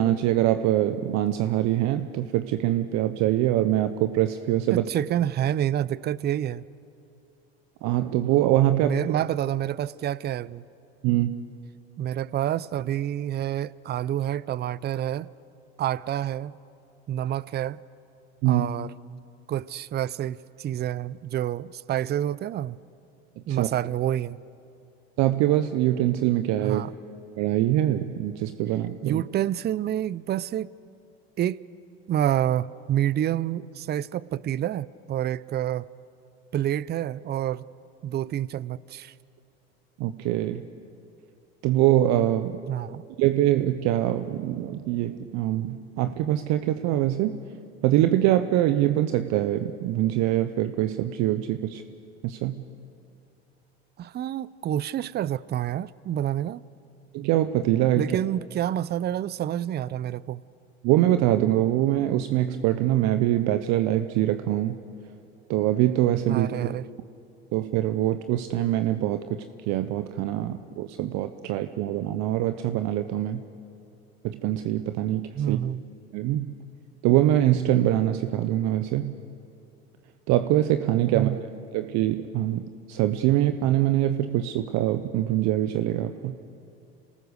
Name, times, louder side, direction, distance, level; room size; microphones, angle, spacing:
voice 1, 0.0-4.8 7.8-9.2 11.0-11.4 18.4-18.7 23.4-23.7 25.2-26.8 27.4-29.2 40.0-40.6 41.6-42.6 43.2-47.4 47.8-51.8 52.2-52.6 57.1-58.2 60.8-64.8 65.5-66.5 67.5-69.2 69.7-73.4 74.2-75.6 76.1-76.6 77.0-79.1 80.3-81.4 81.7-86.3, right 13 dB, 60° right, 0.9 m, -24 dB
voice 2, 4.7-6.6 8.8-10.6 12.0-15.3 15.8-16.5 17.1-17.8 18.5-18.9 19.5-22.8 23.5-24.4 26.6-26.9 29.0-30.7 31.4-31.6 32.1-35.9 36.5-37.6 38.0-39.1 42.7-43.1 54.0-56.6 58.0-60.4 66.3-66.8 75.3-75.8 81.1-81.4, right 11 dB, 30° right, 0.5 m, -28 dB
27.5 x 19.5 x 6.5 m
hypercardioid pair, 80°, 32 cm